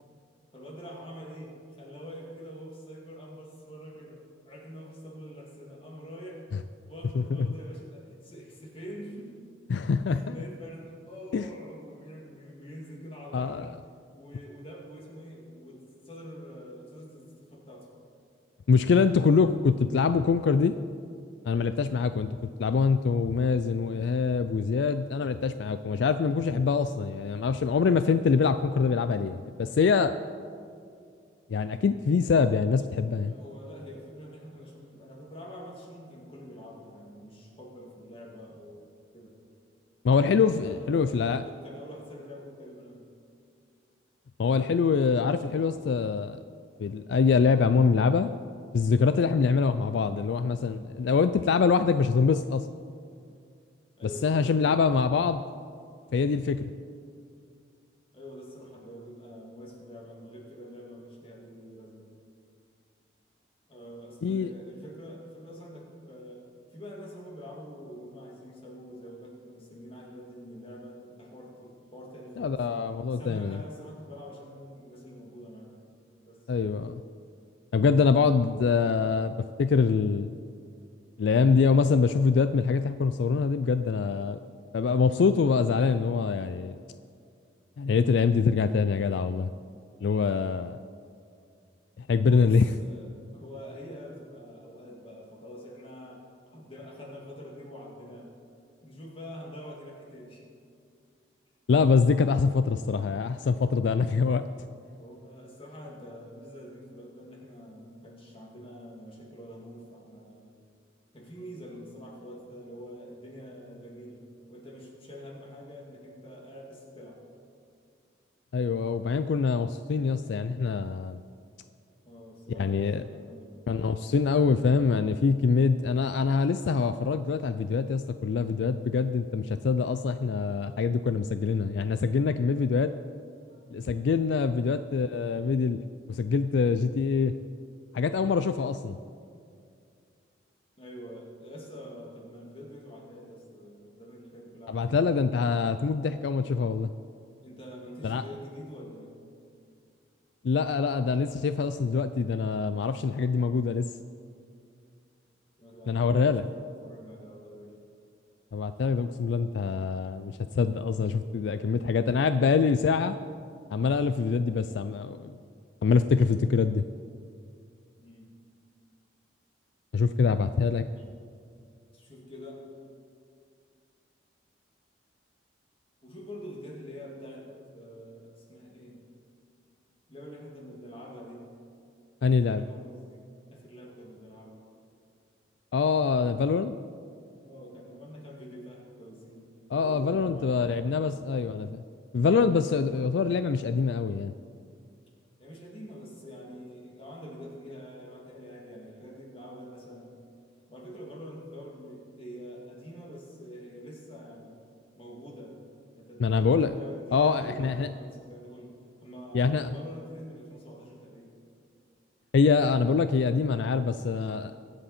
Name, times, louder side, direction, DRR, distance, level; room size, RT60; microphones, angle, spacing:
voice 1, 0.5-6.4 6.9-9.4 10.1-13.6 14.1-17.9 33.3-39.3 40.6-43.1 54.0-55.0 56.6-56.9 58.1-62.1 63.7-72.6 73.1-75.8 76.3-76.5 92.2-98.3 98.8-100.4 105.0-110.5 111.1-117.2 122.0-123.5 133.5-134.0 140.8-144.9 147.4-149.2 155.6-157.8 168.0-168.3 171.9-172.7 176.0-179.1 180.1-181.5 182.2-183.2 183.5-184.6 187.4-191.3 195.4-200.2 200.7-204.6 205.0-205.6 205.9-211.3 213.8-214.5, equal, 30° left, -2 dB, 2.3 m, -45 dB
voice 2, 7.1-7.5 9.7-10.4 11.3-11.5 13.3-13.7 18.7-20.8 21.5-30.2 31.5-33.3 40.0-41.4 44.4-46.4 46.8-48.3 48.7-52.7 54.2-55.4 56.1-56.7 64.2-64.5 72.4-73.6 76.5-77.0 77.7-80.4 81.2-84.4 84.7-86.8 87.8-89.5 90.0-90.8 92.0-92.7 101.7-104.5 118.5-121.2 122.6-123.0 123.7-132.9 133.7-135.8 136.1-137.4 137.9-139.0 144.7-146.9 148.0-148.2 150.4-153.9 155.9-156.4 158.5-163.2 163.7-165.3 165.8-166.8 169.9-170.9 182.2-182.6 185.7-186.7 189.7-191.8 192.1-194.3 206.2-206.7 207.1-207.9 209.3-209.7 212.3-214.5, left 5 dB, 70° left, 11 dB, 0.3 m, -24 dB
22.0 x 8.0 x 4.3 m, 2.3 s
head